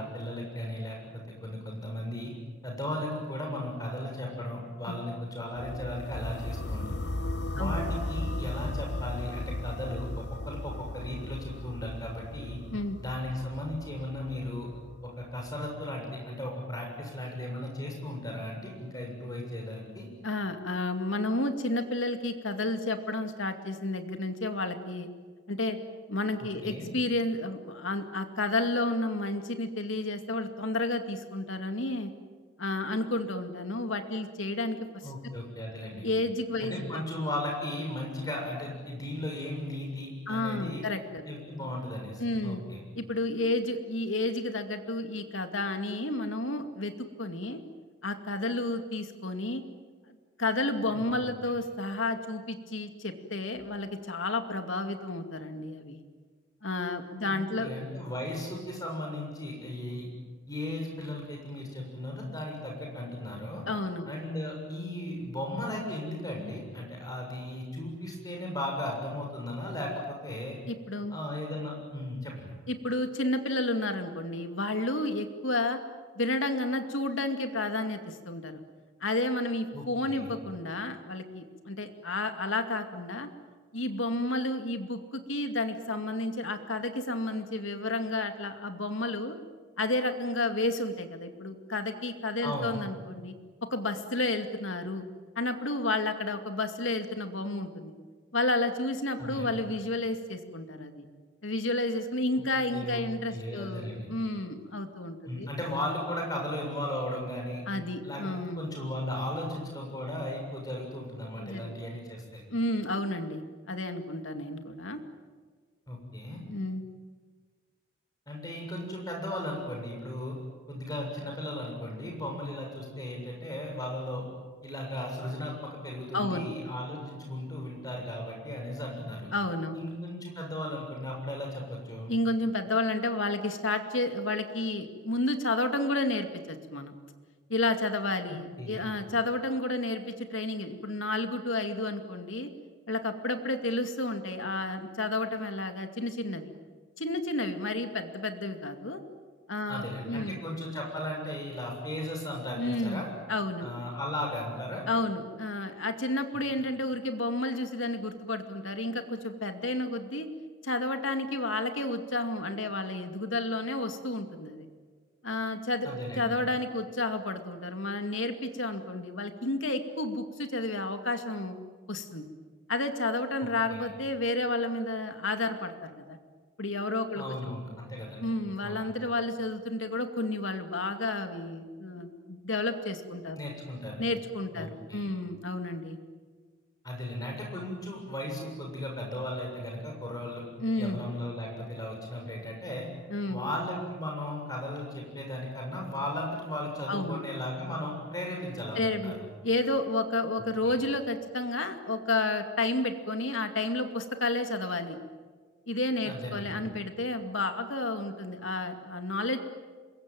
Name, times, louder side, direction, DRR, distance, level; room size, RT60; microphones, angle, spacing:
voice 1, 0.0-2.3 2.6-6.9 7.5-12.6 13.0-14.7 15.0-20.1 26.6-26.9 35.0-36.1 36.6-40.8 41.2-42.8 50.9-51.3 57.2-60.1 60.5-63.6 64.1-70.6 71.1-72.6 79.7-80.3 92.4-92.8 99.2-99.5 102.4-102.5 102.7-103.0 103.3-104.1 105.3-107.6 108.0-112.4 115.9-116.4 118.3-120.4 120.7-124.3 124.6-129.3 129.7-132.1 138.3-138.9 149.7-153.1 153.6-154.8 165.8-166.3 173.7-173.9 177.2-178.3 178.6-178.8 183.3-184.0 184.5-185.1 186.8-190.4 190.8-192.9 193.3-199.2 200.6-200.7 206.0-206.5, left 1 dB, 20° left, 1 dB, 7.1 m, -36 dB
sound 1, 5.6-15.5, left 1 dB, 55° left, 1.1 m, -36 dB
voice 2, 20.2-25.1 25.5-25.8 26.1-32.1 32.6-34.8 36.0-37.0 40.3-41.2 42.2-42.6 43.0-46.9 47.2-47.6 48.0-49.6 50.4-56.0 56.6-57.8 63.7-64.1 70.7-71.2 72.7-75.8 76.2-78.6 79.0-83.3 83.7-89.4 89.8-93.3 93.7-95.0 95.4-97.9 98.3-101.1 101.4-105.5 107.7-108.6 111.4-111.7 112.5-115.0 116.5-116.8 126.1-126.5 129.3-129.8 132.1-136.9 137.5-142.5 142.9-146.5 147.0-149.0 149.5-150.4 152.6-153.7 154.9-160.3 160.6-164.7 165.2-171.6 171.9-172.3 172.7-176.2 176.6-177.3 178.2-183.5 184.0-186.0 190.6-191.0 193.1-193.4 196.9-197.2 198.8-199.1 199.4-205.0 205.7-209.4, left 2 dB, 75° left, 7 dB, 2.5 m, -31 dB
26.5 x 22.5 x 9.3 m, 1.5 s
head